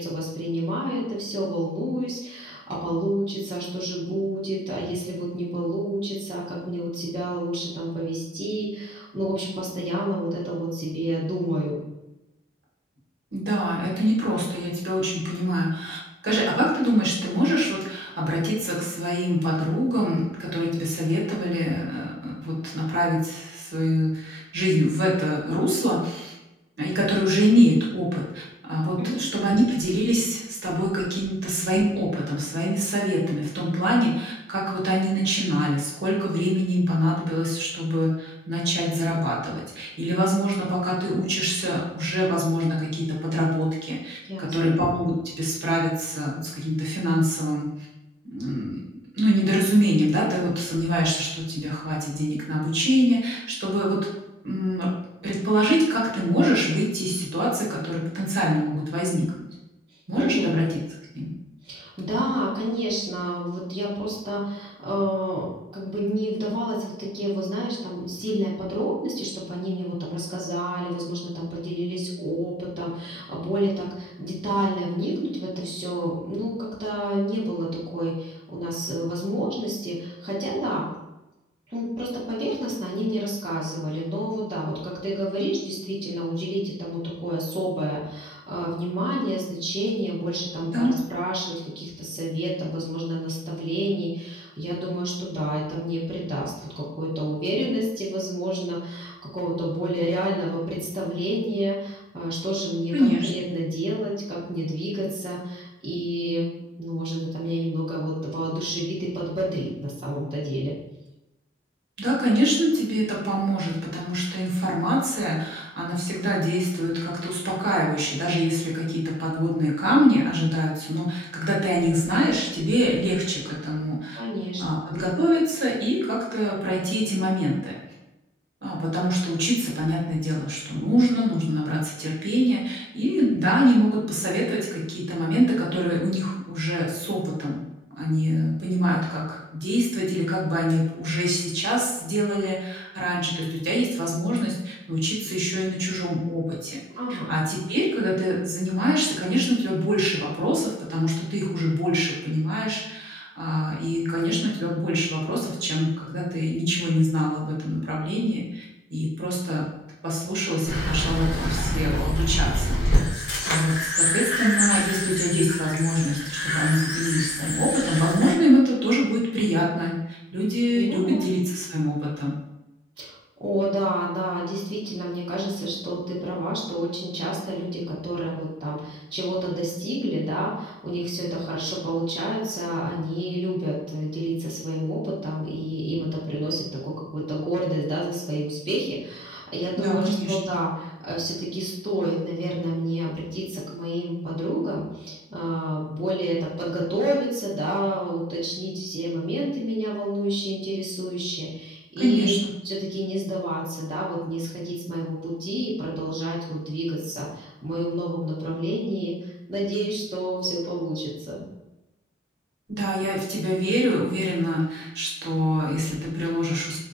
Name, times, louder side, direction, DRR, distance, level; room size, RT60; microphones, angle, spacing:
voice 1, 0.0-11.7 29.0-29.2 44.2-44.7 60.1-60.5 61.6-65.5 65.7-76.5 76.8-80.8 81.7-106.5 106.8-110.7 124.1-124.8 147.0-147.3 170.7-171.3 173.0-202.3 202.6-211.4, right 1 dB, 30° right, -8 dB, 0.8 m, -29 dB
voice 2, 13.3-16.0 16.2-26.3 26.8-28.4 28.7-47.7 48.3-48.8 49.1-54.1 54.4-54.9 55.2-59.3 60.1-60.8 61.1-61.3 90.7-90.9 102.9-103.3 112.0-124.2 124.6-127.7 128.6-137.6 138.0-146.8 147.1-158.6 158.9-159.7 160.0-162.9 163.5-172.4 189.7-190.3 202.0-202.5 212.7-216.8, equal, 65° right, -4 dB, 0.9 m, -24 dB
sound 1, 160.7-168.3, left 1 dB, 65° left, 0.9 m, -25 dB
4.0 x 2.3 x 2.4 m, 0.94 s
head